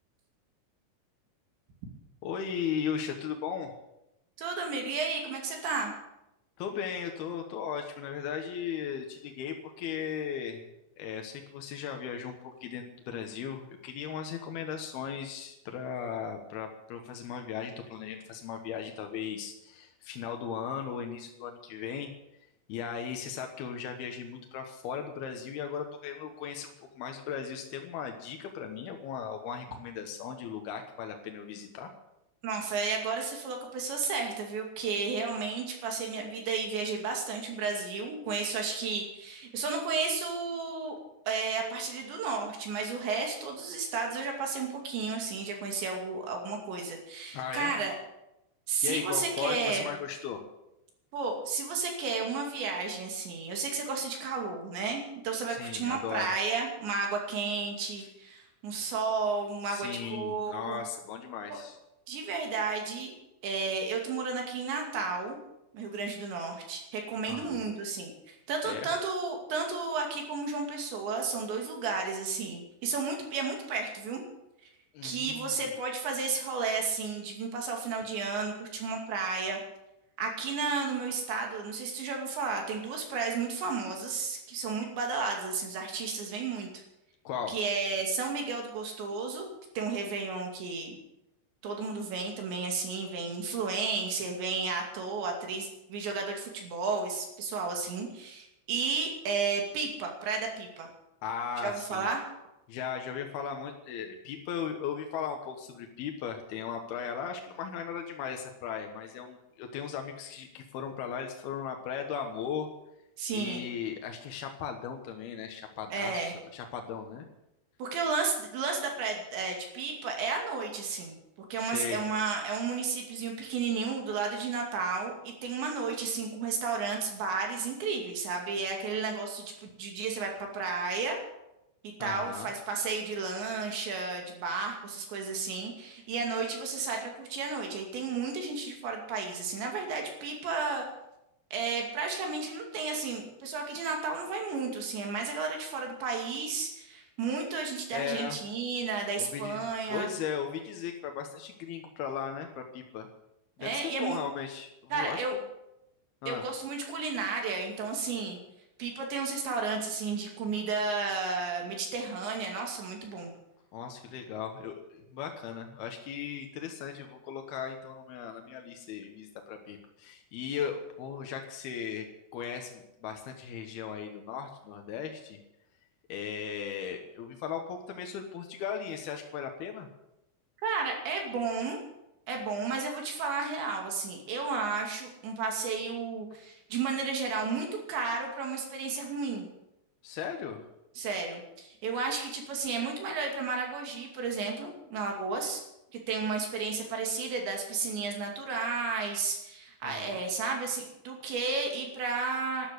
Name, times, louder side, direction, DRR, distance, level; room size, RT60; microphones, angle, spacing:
voice 1, 2.2-3.7 6.6-10.7 11.0-22.1 22.7-31.9 47.3-47.8 48.8-50.4 55.5-56.3 58.0-58.1 59.7-61.8 67.3-67.6 68.6-68.9 74.9-75.5 87.2-87.6 101.2-102.1 102.7-112.7 113.3-117.3 121.6-122.0 132.0-132.5 147.9-148.4 149.2-153.1 153.6-155.2 156.2-156.4 163.7-172.1 172.3-175.4 176.1-179.9 183.4-183.5 190.0-190.6 199.8-200.2, left 7 dB, 70° left, 4 dB, 2.5 m, -37 dB
voice 2, 4.4-5.9 32.4-41.0 41.3-47.9 48.7-49.9 51.1-60.8 61.5-61.6 62.1-63.1 63.4-65.4 65.7-74.2 75.0-79.6 80.2-86.7 87.5-91.0 91.6-100.9 101.6-102.3 113.2-113.6 115.9-116.4 117.8-121.2 121.5-131.2 131.8-140.9 141.5-150.1 153.6-154.2 154.9-155.4 156.3-158.4 158.8-163.3 180.6-181.8 182.3-189.5 191.0-195.6 196.1-202.7, right 4 dB, 65° right, 2 dB, 4.5 m, -33 dB
13.0 x 12.0 x 8.4 m, 0.89 s
omnidirectional pair, 5.9 m